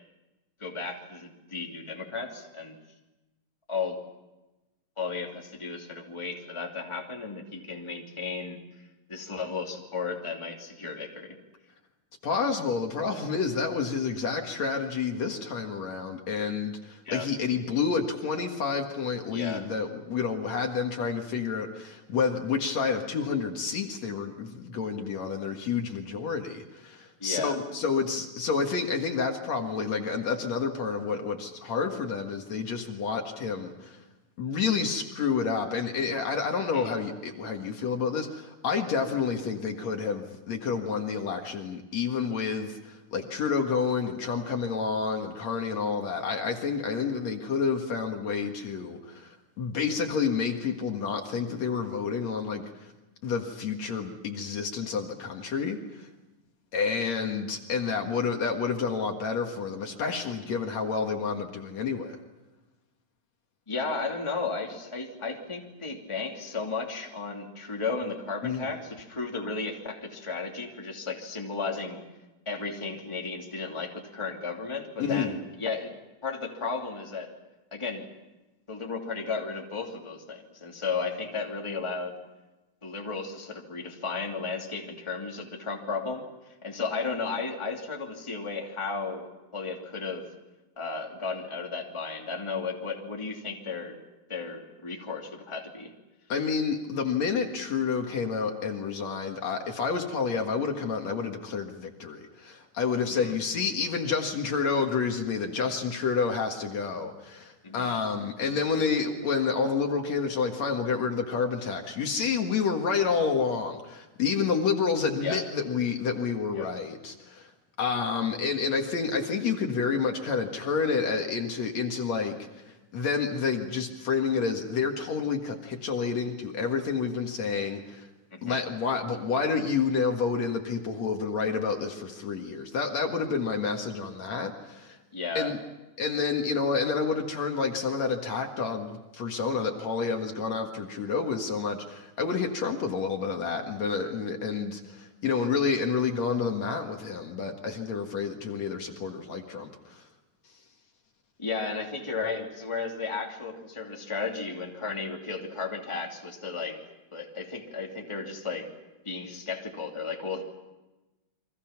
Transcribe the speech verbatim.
go back to the, the New Democrats, and all Poilievre has to do is sort of wait for that to happen, and if he can maintain this level of support, that might secure victory. It's possible. The problem is that was his exact strategy this time around, and yeah. like he and he blew a twenty-five point lead yeah. that you know had them trying to figure out whether which side of two hundred seats they were going to be on, and their huge majority. Yeah. So so it's so I think I think that's probably like that's another part of what what's hard for them is they just watched him really screw it up, and, and I, I don't know how you how you feel about this. I definitely think they could have they could have won the election even with like Trudeau going and Trump coming along and Carney and all of that. I, I think I think that they could have found a way to basically make people not think that they were voting on like the future existence of the country, and and that would have that would have done a lot better for them, especially given how well they wound up doing anyway. Yeah, I don't know. I just I, I think they banked so much on Trudeau and the carbon tax, which proved a really effective strategy for just like symbolizing everything Canadians didn't like with the current government. But mm-hmm. then, yeah, part of the problem is that, again, the Liberal Party got rid of both of those things. And so I think that really allowed the Liberals to sort of redefine the landscape in terms of the Trump problem. And so I don't know. I, I struggle to see a way how Poilievre could have uh, gotten out of that bind. I don't know. Like, what, what do you think their their recourse would have had to be? I mean, the minute Trudeau came out and resigned, I, if I was Poilievre, I would have come out and I would have declared victory. I would have said, you see, even Justin Trudeau agrees with me that Justin Trudeau has to go. Um, and then when they, when all the Liberal candidates are like, fine, we'll get rid of the carbon tax. You see, we were right all along. Even the Liberals admit yeah. that we that we were yeah. right. Um, and and I think I think you could very much kind of turn it into into like them they just framing it as they're totally capitulating to everything we've been saying. Let, why, but why don't you now vote in the people who have been right about this for three years? That that would have been my message on that. Yeah. And and then you know, and then I would have turned like some of that attack dog persona that Poilievre has gone after Trudeau with so much. I would have hit Trump with a little bit of that and been a, and, and you know and really and really gone to the mat with him. But I think they were afraid that too many of their supporters like Trump. Yeah, and I think you're right. Because whereas the actual conservative strategy when Carney repealed the carbon tax was to like, but I think I think they were just like being skeptical. They're like, well,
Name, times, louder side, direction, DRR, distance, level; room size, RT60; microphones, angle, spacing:
voice 1, 0.6-2.8 3.7-4.0 5.0-8.6 9.1-11.4 17.0-17.3 19.3-19.7 27.2-27.6 36.6-36.9 63.7-72.0 72.5-77.3 77.7-78.1 78.7-82.2 82.8-86.2 86.6-90.3 90.8-94.0 94.3-95.9 103.0-103.3 107.6-108.0 115.2-115.4 116.5-116.7 128.3-128.6 135.1-135.5 151.4-156.8 157.1-158.7 159.0-160.4, left 4 dB, 10° left, 0 dB, 2.4 m, -34 dB
voice 2, 12.2-34.0 34.4-52.9 53.2-56.1 56.7-62.2 68.4-68.7 75.0-75.3 96.3-117.5 117.8-128.1 128.4-135.0 135.3-135.6 136.0-150.0, left 5 dB, 60° left, 3 dB, 2.8 m, -29 dB
30.0 x 24.0 x 5.9 m, 1.1 s
omnidirectional pair, 3.7 m